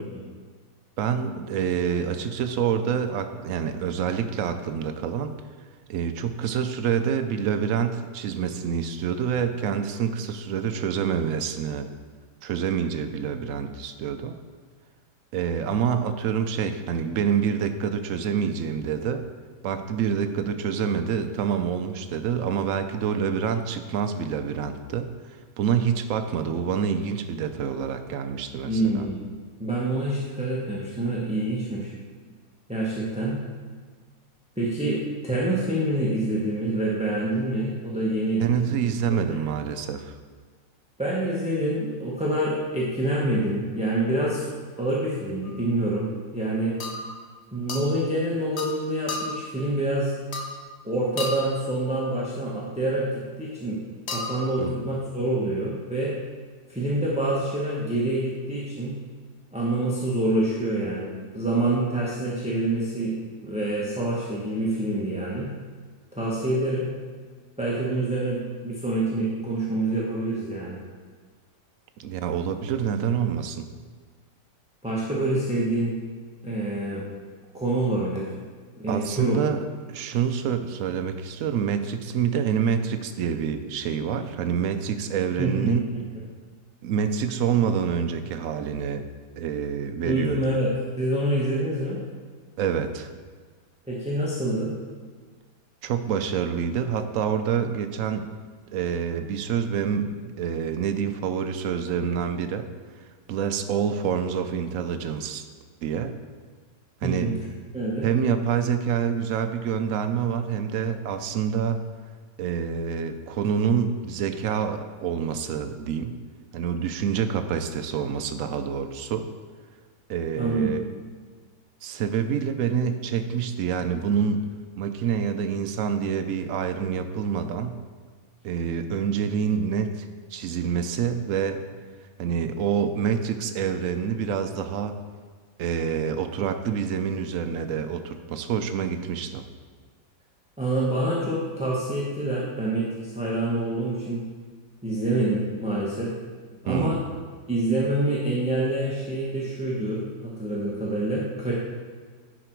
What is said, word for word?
Ben, eee, açıkçası orada ak yani özellikle aklımda kalan, eee, çok kısa sürede bir labirent çizmesini istiyordu ve kendisinin kısa sürede çözememesini, çözemeyeceği bir labirent istiyordu. Eee, ama atıyorum şey, hani benim bir dakikada çözemeyeceğim dedi. Baktı bir dakikada çözemedi, tamam olmuş dedi ama belki de o labirent çıkmaz bir labirentti. Buna hiç bakmadı. Bu bana ilginç bir detay olarak gelmişti mesela. Hmm. Ben buna hiç dikkat etmemiştim ve ilginçmiş gerçekten. Peki Tenet filmini izledin mi ve beğendin mi? O da yeni. Tenet'i izlemedim maalesef. Ben izledim, o kadar etkilenmedim. Yani biraz ağır bir filmdi, bilmiyorum. Yani Nolan gene Nolan'ını yapmış, film biraz ortadan sondan baştan atlayarak gittiği için kafanda Hı hı. oturtmak zor oluyor. Ve filmde bazı şeyler geriye gittiği için anlaması zorlaşıyor yani. Zamanın tersine çevrilmesi ve savaşla ilgili bir filmdi yani. Tavsiye ederim. Belki bunun üzerine bir sonraki konuşmamızı yapabiliriz yani. Ya olabilir, neden olmasın? Başka böyle sevdiğin eee, konu olabilir. Yani tür olur. Aslında şunu sö- söylemek istiyorum. Matrix'in bir de Animatrix diye bir şey var. Hani Matrix Hı hı. evreninin Matrix olmadan önceki halini e, veriyor Duydum, diyeyim. evet. Siz onu izlediniz mi? Evet. Peki nasıldı? Çok başarılıydı. Hatta orada geçen e, bir söz benim e, ne diyeyim favori sözlerimden biri. Bless all forms of intelligence diye. Hı hı. Hani Evet. hem yapay zekaya güzel bir gönderme var hem de aslında eee, konunun zeka olması diyeyim. Hani o düşünce kapasitesi olması daha doğrusu. Eee, Anladım. Sebebiyle beni çekmişti. Yani bunun makine ya da insan diye bir ayrım yapılmadan eee, önceliğin net çizilmesi ve hani o Matrix evrenini biraz daha eee, oturaklı bir zemin üzerine de oturtması hoşuma gitmişti. Ana- Bana çok tavsiye ettiler. Ben Matrix hayranı olduğum için izlemedim maalesef. Ama Hmm. izlememi engelleyen şey de şuydu hatırladığım kadarıyla. Ka-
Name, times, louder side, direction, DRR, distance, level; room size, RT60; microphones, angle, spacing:
voice 1, 1.0-5.4 5.9-11.9 12.4-14.4 15.3-19.2 19.6-29.1 38.4-40.1 54.6-54.7 72.0-73.6 78.9-85.8 86.8-89.1 89.4-90.4 92.6-93.1 95.8-98.4 98.7-102.7 103.3-105.5 105.8-106.1 107.0-107.3 108.0-111.8 112.4-116.2 116.5-119.3 120.1-120.9 121.8-124.5 124.8-127.8 128.4-131.6 132.2-134.9 135.6-139.5 146.7-147.0, right 7 dB, 65° right, 8 dB, 0.8 m, -27 dB
voice 2, 28.6-29.2 29.6-31.9 32.7-33.4 34.6-38.9 39.3-39.4 41.0-44.5 44.8-46.7 47.5-50.1 50.8-53.8 54.1-56.1 56.7-59.0 59.5-63.1 63.4-65.5 66.1-66.9 67.6-70.8 74.8-75.9 76.4-77.0 77.5-78.3 78.8-79.4 85.4-86.0 90.0-90.7 91.0-92.0 93.9-94.7 107.0-107.3 107.7-108.1 120.4-120.8 140.6-144.2 144.8-146.1 146.6-147.0 147.5-151.5, right 1 dB, 5° right, -5 dB, 0.9 m, -26 dB
sound 1, 45.4-45.6 46.8-47.2 47.7-47.9 48.6-48.8 49.1-49.5 50.3-50.7 51.2-51.6 54.1-54.5, left 3 dB, 50° left, 0.9 m, -33 dB
10.5 x 5.1 x 4.5 m, 1.5 s
omnidirectional pair, 1.8 m